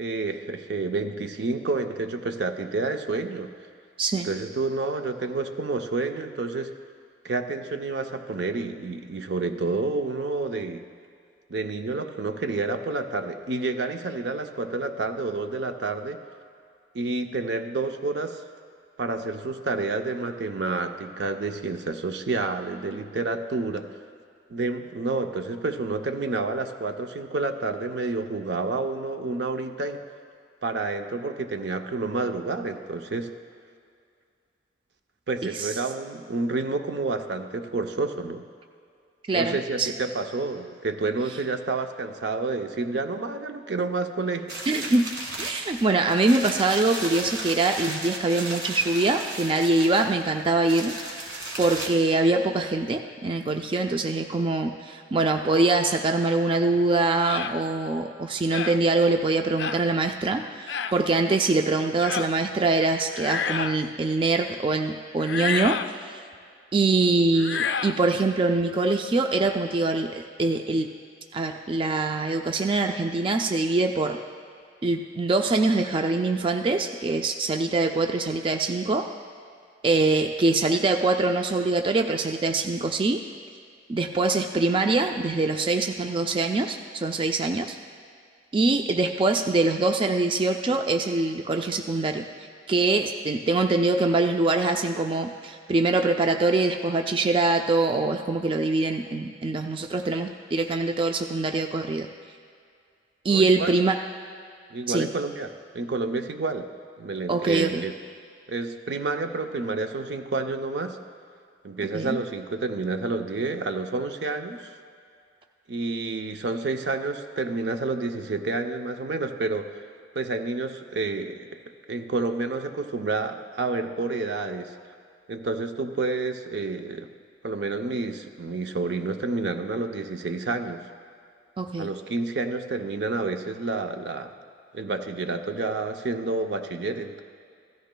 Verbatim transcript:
eh, jeje, veinticinco, veintiocho, pues a ti te da de sueño. Sí. Entonces tú no, yo tengo es como sueño, entonces, ¿qué atención ibas a poner? Y, y, y sobre todo uno de, de niño lo que uno quería era por la tarde. Y llegar y salir a las cuatro de la tarde o dos de la tarde y tener dos horas para hacer sus tareas de matemáticas, de ciencias sociales, de literatura. De, no, entonces pues uno terminaba a las cuatro o cinco de la tarde, medio jugaba uno una horita y para adentro porque tenía que uno madrugar. Entonces, pues eso era Es, un, un ritmo como bastante forzoso, ¿no? No sé si claro. a ti te pasó, que tú en once ya estabas cansado de decir, ya no más, ya no quiero más colegio. Bueno, a mí me pasaba algo curioso que era los días que había mucha lluvia, que nadie iba, me encantaba ir porque había poca gente en el colegio, entonces es como, bueno, podía sacarme alguna duda o, o si no entendía algo le podía preguntar a la maestra, porque antes si le preguntabas a la maestra eras, quedabas como el, el nerd o el, o el ñoño. Y, y, por ejemplo, en mi colegio era como te digo, el, el- el- a ver, la educación en Argentina se divide por l- dos años de jardín de infantes, que es salita de cuatro y salita de cinco, eh, que salita de cuatro no es obligatoria, pero salita de cinco sí. Después es primaria, desde los seis hasta los doce años, son seis años. Y después de los doce a los dieciocho es el colegio secundario, que te- tengo entendido que en varios lugares hacen como primero preparatoria y después bachillerato, o es como que lo dividen en, en dos. Nosotros tenemos directamente todo el secundario de corrido. No, Y el igual, prima... igual en Sí, Colombia. En Colombia es igual. Belén, ok, ok. que, que es primaria, pero primaria son cinco años nomás. Ok. Empiezas a los cinco y terminas a los diez, a los once años. Y son seis años, terminas a los diecisiete años más o menos, pero pues hay niños, eh, en Colombia no se acostumbra a ver por edades, entonces tú puedes, eh, por lo menos mis, mis sobrinos terminaron a los dieciséis años, Ok. a los quince años terminan a veces la, la, el bachillerato ya siendo bachilleres.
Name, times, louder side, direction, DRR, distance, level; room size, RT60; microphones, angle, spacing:
voice 1, 0.0-3.5 4.1-6.7 7.2-10.8 11.5-16.2 16.9-18.4 19.0-24.0 24.5-30.0 30.6-33.3 35.3-38.4 39.3-44.5 103.3-103.7 104.7-106.7 107.0-107.9 108.5-111.0 111.6-114.7 115.7-119.8 120.1-121.6 121.9-124.7 125.3-127.1 127.4-130.8 131.8-134.3 134.7-137.2, right 3 dB, 70° right, 6 dB, 0.6 m, -29 dB
voice 2, 39.3-39.9 44.7-45.1 45.4-51.0 51.6-66.2 66.7-70.9 71.3-74.2 74.8-79.1 79.8-83.2 83.9-87.8 88.5-102.1 103.2-104.0 104.9-105.1 107.3-107.8 111.9-112.2 131.6-131.9, right 3 dB, 30° right, 5 dB, 0.3 m, -24 dB
sound 1, 44.5-51.9, right 2 dB, 85° right, 1.7 m, -35 dB
sound 2, 57.2-57.5 58.5-58.8 59.6-59.8 60.7-61.0 62.0-62.3 63.1-63.9 65.2-65.9 67.3-68.0, left 7 dB, 70° left, 0.3 m, -29 dB
15.5 x 13.5 x 2.2 m, 2.3 s
head